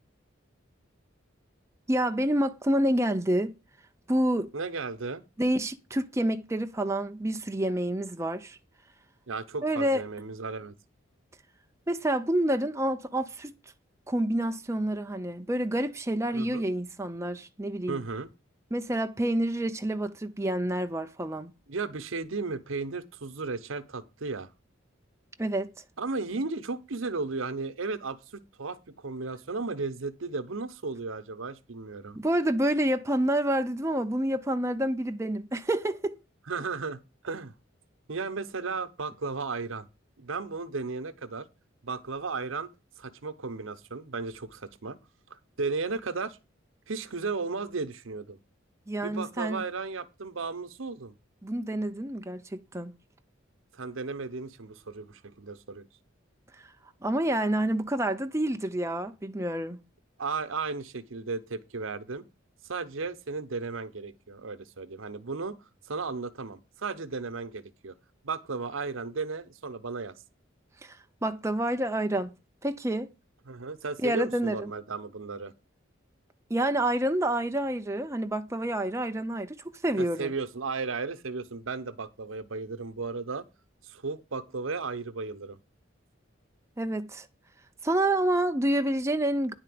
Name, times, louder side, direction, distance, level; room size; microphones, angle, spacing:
voice 1, 1.9-3.6 4.1-4.5 5.4-8.6 9.6-10.0 11.9-13.5 14.1-18.0 18.7-21.5 25.4-25.7 32.1-36.1 48.9-49.6 51.4-52.9 57.0-59.8 70.8-71.0 71.2-72.3 72.6-73.1 74.0-74.7 76.5-80.3 86.8-87.3 87.8-89.5, right 1 dB, 15° right, 0.7 m, -28 dB
voice 2, 4.5-5.2 9.3-10.8 16.3-16.7 17.9-18.3 21.7-24.5 26.0-32.2 36.5-37.5 38.1-39.9 40.2-41.5 41.8-42.7 43.0-45.0 45.3-46.4 46.9-48.4 49.0-51.2 53.7-55.9 60.2-62.3 62.7-65.6 65.9-67.9 68.2-70.1 73.5-75.5 80.0-83.5 83.8-85.6, right 4 dB, 80° right, 0.9 m, -35 dB
10.0 x 4.4 x 7.7 m
head